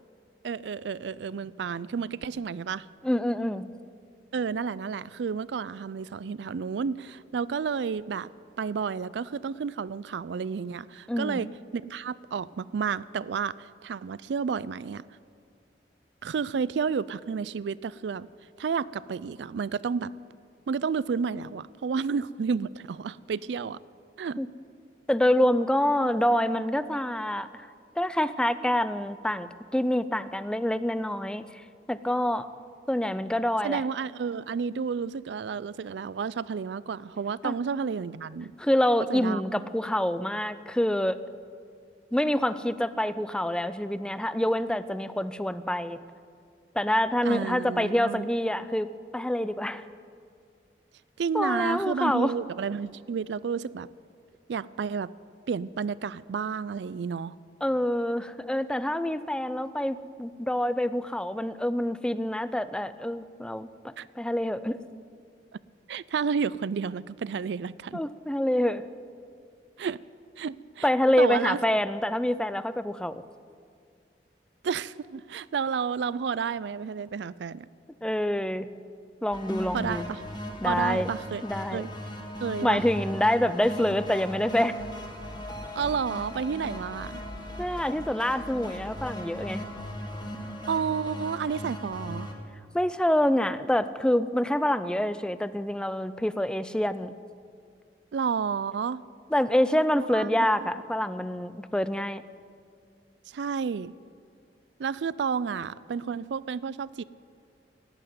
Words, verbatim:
เออเออเออเออเออเมืองปานคือมันใกล้ๆเชียงใหม่ใช่ปะอืมอืมอืมเออนั่นแหละนั่นแหละคือเมื่อก่อนอะทำรีสอร์ทอยู่แถวนู้นเราก็เลยแบบไปบ่อยแล้วก็คือต้องขึ้นเขาลงเขาอะไรอย่างเงี้ยอืมก็เลยนึกภาพออกมากๆแต่ว่าถามว่าเที่ยวบ่อยไหมอะ คือเคยเที่ยวอยู่พักหนึ่งในชีวิตแต่คือแบบถ้าอยากกลับไปอีกอ่ะมันก็ต้องแบบมันก็ต้องรื้อฟื้นใหม่แล้วอ่ะเพราะว่ามันคงลืมหมดแล้วอ่ะไปเที่ยวอ่ะแต่โดยรวมก็ดอยมันก็จะก็คล้ายๆกันต่างกิมมีต่างกันเล็กๆน้อยๆแต่ก็ส่วนใหญ่มันก็ดอยแหละ แสดงว่าอันเอออันนี้ดูรู้สึกเรารู้สึกแล้วว่าชอบทะเลมากกว่าเพราะว่าตองก็ชอบทะเลเหมือนกันคือเราอิ่มเสียดาวกับภูเขามากคือไม่มีความคิดจะไปภูเขาแล้วชีวิตเนี้ยถ้ายกเว้นแต่จะมีคนชวนไปแต่ถ้าถ้าอ่นึกถ้าจะไปเที่ยวาสักที่อ่ะคือไปทะเลดีกว่าจริงนะพอแล้วภูเขาคือบางทีอยู่กับอะไรในชีวิตเราก็รู้สึกแบบอยากไปแบบเปลี่ยนบรรยากาศบ้างอะไรอย่างนี้เนาะเออเออแต่ถ้ามีแฟนแล้วไปดอยไปภูเขามันเออมันฟินนะแต่แต่เออเราไปไปทะเลเหอะ ถ้าเราอยู่คนเดียวแล้วก็ไปทะเลละกัน เออไปทะเลเหอะไปทะเลไปหาแต่ว่าล่า แฟนแต่ถ้ามีแฟนแล้วค่อยไปภูเขา เราเราเราพอได้ไหมไปทะเลไปหาแฟนเนี่ย เออลองดูลองดูพอได้ปะพอได้ได้ปะเคยได้เคยเคยหมายถึงได้แบบได้เฟลิร์ตแต่ยังไม่ได้แฟนอ๋อเหรอไปที่ไหนมาเนี่ยที่สุราษฎร์สมุยนะฝรั่งเยอะไงอ๋ออันนี้ใส่ฟอไม่เชิงอ่ะแต่คือมันแค่ฝรั่งเยอะเฉยๆแต่จริงๆเรา prefer เอเชียนหรอแต่เอเชียนมันเฟลิร์ตยากอ่ะฝรั่งมันเฟลิร์ตง่ายใช่แล้วคือตองอ่ะเป็นคนพวกเป็นพวกชอบจิบ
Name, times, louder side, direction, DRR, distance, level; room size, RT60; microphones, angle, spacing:
voice 1, 0.4-2.9 4.3-8.3 8.6-15.0 16.2-18.3 18.6-20.1 20.7-23.8 24.2-24.4 26.0-26.1 33.6-38.5 39.1-39.4 47.2-48.3 51.2-53.9 54.5-55.1 55.5-57.3 64.0-64.1 65.9-68.0 69.8-70.0 70.4-70.9 71.2-71.6 74.6-77.7 79.7-80.2 80.6-81.4 81.7-81.9 82.4-82.8 85.8-87.2 90.7-92.3 98.1-99.0 100.1-100.3 100.6-100.7 103.3-103.9 104.8-107.0, right 6 dB, 70° right, 20 dB, 0.4 m, -31 dB
voice 2, 3.0-3.7 11.1-11.4 24.4-24.5 25.1-27.7 28.0-31.4 31.9-32.5 32.9-33.8 37.4-37.5 38.6-41.2 42.1-46.0 46.7-49.9 51.3-52.3 57.6-64.8 67.9-68.8 70.8-73.2 78.0-78.7 79.2-80.1 80.6-81.1 81.4-81.9 82.6-84.8 87.6-89.6 92.7-97.1 99.3-102.2, left 1 dB, 5° left, 14 dB, 0.4 m, -26 dB
sound 1, 79.3-92.3, left 1 dB, 25° left, 2.0 m, -38 dB
18.0 x 8.0 x 9.1 m, 2.2 s
head